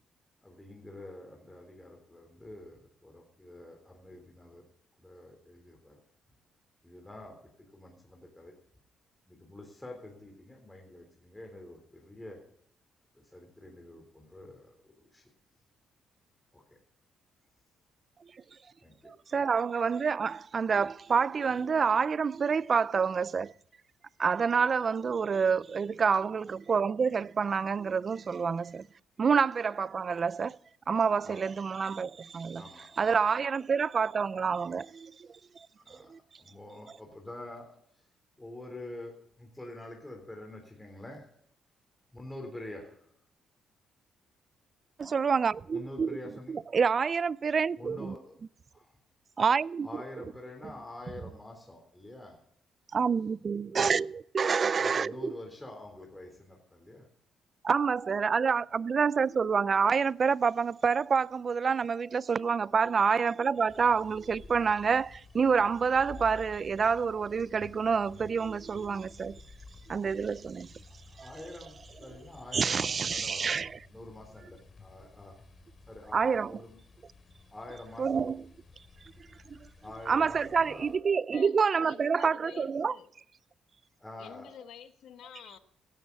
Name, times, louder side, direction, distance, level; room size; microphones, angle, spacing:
voice 1, 0.4-4.6 5.0-6.0 6.8-8.6 9.3-12.4 13.1-15.2 16.5-16.8 18.8-19.1 19.5-19.6 31.2-31.4 32.6-33.2 35.8-38.1 38.4-41.3 42.1-43.1 45.7-46.6 47.8-48.3 48.7-49.0 49.8-52.4 53.7-53.9 54.8-57.1 70.9-73.5 73.8-75.4 75.9-76.8 77.5-78.3 79.8-80.9 84.0-84.5, left 1 dB, 10° left, 3.8 m, -47 dB
voice 2, 19.1-23.5 24.2-28.9 29.2-30.6 30.9-32.6 33.0-35.3 35.9-36.2 45.0-46.2 46.5-48.1 49.4-49.9 52.9-55.3 57.6-69.4 69.9-70.7 72.5-73.7 76.1-76.5 78.0-78.4 79.5-79.6 80.1-83.0, right 5 dB, 40° right, 0.4 m, -28 dB
sound 1, 63.7-81.0, left 3 dB, 40° left, 2.9 m, -53 dB
voice 3, 81.3-83.1 84.2-85.6, left 8 dB, 80° left, 1.3 m, -49 dB
17.0 x 12.5 x 4.1 m
cardioid pair, 90°, 0 cm